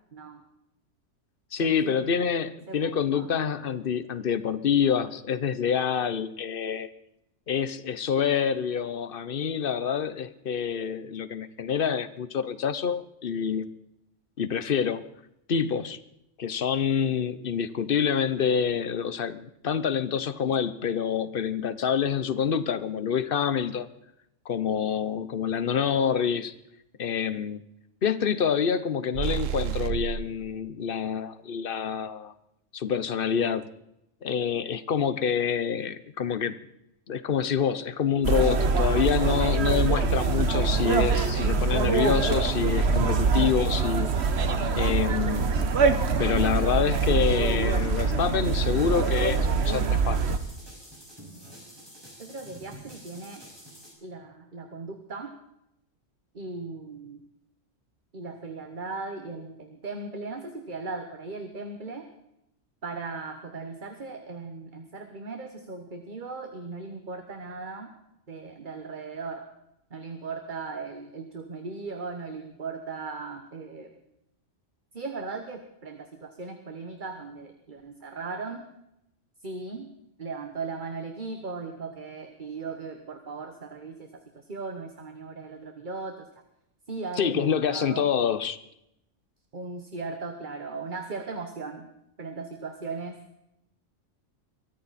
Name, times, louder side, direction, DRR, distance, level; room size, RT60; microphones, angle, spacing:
voice 1, 0.1-0.4 1.5-2.2 2.7-3.4 52.2-53.4 54.0-55.3 56.3-57.2 58.1-62.0 62.8-67.9 68.3-69.4 69.9-73.9 74.9-78.6 79.4-79.9 80.2-84.1 84.3-86.4 86.9-88.1 89.5-91.9 92.2-93.1, right 4 dB, 40° right, 6 dB, 1.4 m, -38 dB
voice 2, 1.5-6.9 7.5-13.7 14.4-15.1 15.5-16.0 16.4-23.9 24.5-26.5 27.0-27.6 28.0-32.3 32.7-33.7 34.2-36.5 37.1-44.1 44.7-45.5 46.2-50.2 87.2-88.6, left 7 dB, 50° left, 14 dB, 1.0 m, -27 dB
sound 1, 29.1-30.4, right 11 dB, 80° right, 1.2 m, -30 dB
sound 2, 38.2-50.4, right 4 dB, 55° right, 1.3 m, -24 dB
sound 3, 48.4-53.9, right 1 dB, 20° right, 5.8 m, -47 dB
23.0 x 14.0 x 4.2 m, 0.82 s
omnidirectional pair, 1.3 m